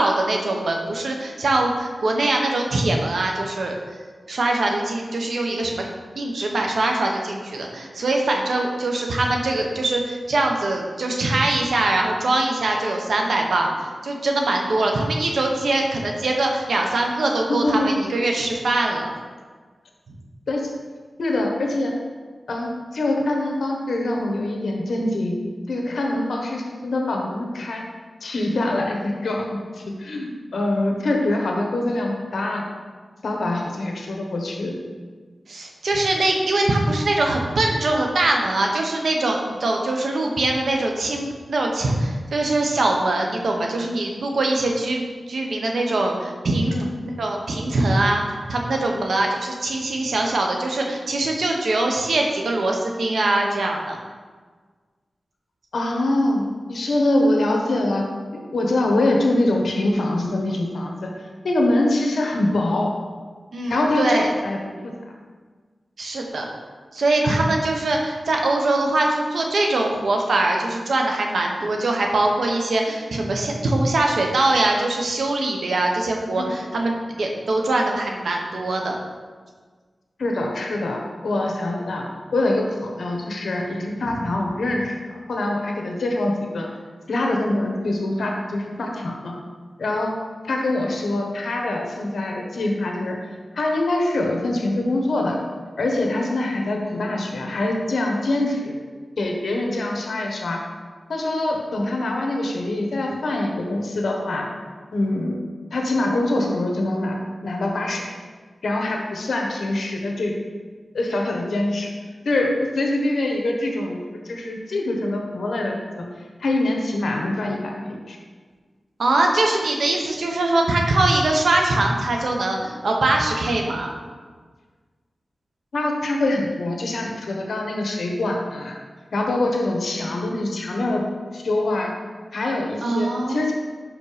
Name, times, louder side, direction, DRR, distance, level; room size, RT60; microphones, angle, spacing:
voice 1, 0.0-3.8 4.3-5.9 6.2-19.1 35.5-45.0 45.3-46.7 47.2-54.0 63.5-64.3 66.0-66.4 66.9-79.0 119.0-123.9 132.8-133.5, right 2 dB, 85° right, 1 dB, 0.9 m, -22 dB
voice 2, 17.5-17.9 20.5-20.7 21.2-21.9 22.5-25.4 25.7-27.8 28.2-32.6 33.2-34.8 44.6-44.7 46.7-46.9 48.8-48.9 55.7-58.1 58.3-61.1 61.4-62.9 63.7-64.6 64.8-64.9 67.2-67.5 76.4-76.5 80.2-82.1 82.3-86.7 87.1-89.3 89.8-90.1 90.4-93.2 93.5-95.4 95.8-98.8 99.2-100.6 101.1-104.5 104.9-105.4 105.7-108.2 108.6-110.3 110.9-111.9 112.2-114.0 114.2-116.1 116.4-118.2 125.7-128.8 129.1-131.0 131.3-131.9 132.3-133.5, left 2 dB, 85° left, 1 dB, 1.0 m, -24 dB
5.3 x 5.1 x 5.0 m, 1.5 s
wide cardioid pair, 80°, 0 cm